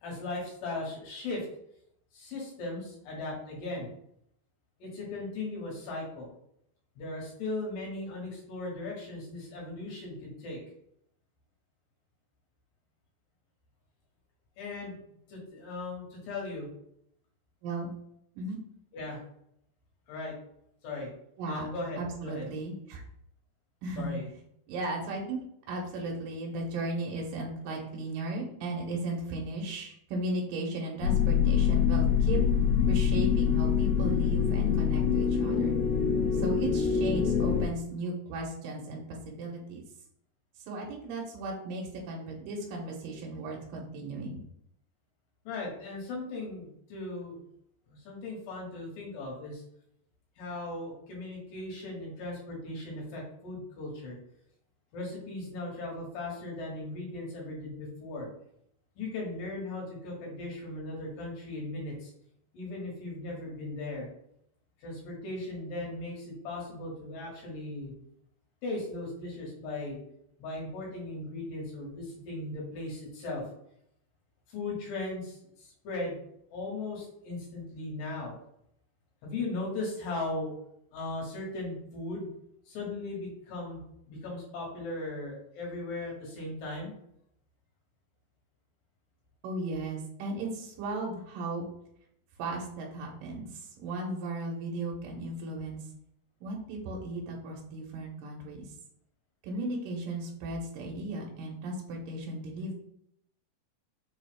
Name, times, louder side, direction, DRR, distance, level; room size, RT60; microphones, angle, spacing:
voice 1, 0.0-1.5 2.1-3.9 4.8-6.3 7.0-10.6 14.6-15.0 15.3-16.7 18.9-19.2 20.1-20.4 20.8-21.1 21.4-22.5 24.0-24.3 45.4-47.4 47.9-49.6 50.4-54.2 54.9-58.3 59.0-62.1 62.5-64.1 64.8-67.9 68.6-70.0 70.4-73.4 74.5-76.2 76.5-78.3 79.2-80.5 80.9-82.3 82.7-83.8 84.1-86.9, left 2 dB, 70° left, -3 dB, 2.9 m, -37 dB
voice 2, 22.0-23.0 23.8-24.2 24.7-25.4 25.7-32.4 32.9-35.7 36.3-39.8 40.7-44.4 89.4-91.7 92.4-95.8 96.4-98.7 99.4-102.7, right 2 dB, 75° right, -1 dB, 2.3 m, -36 dB
sound 1, 31.0-37.7, left 7 dB, 85° left, 2.5 m, -25 dB
6.0 x 2.4 x 3.4 m, 0.73 s
omnidirectional pair, 4.3 m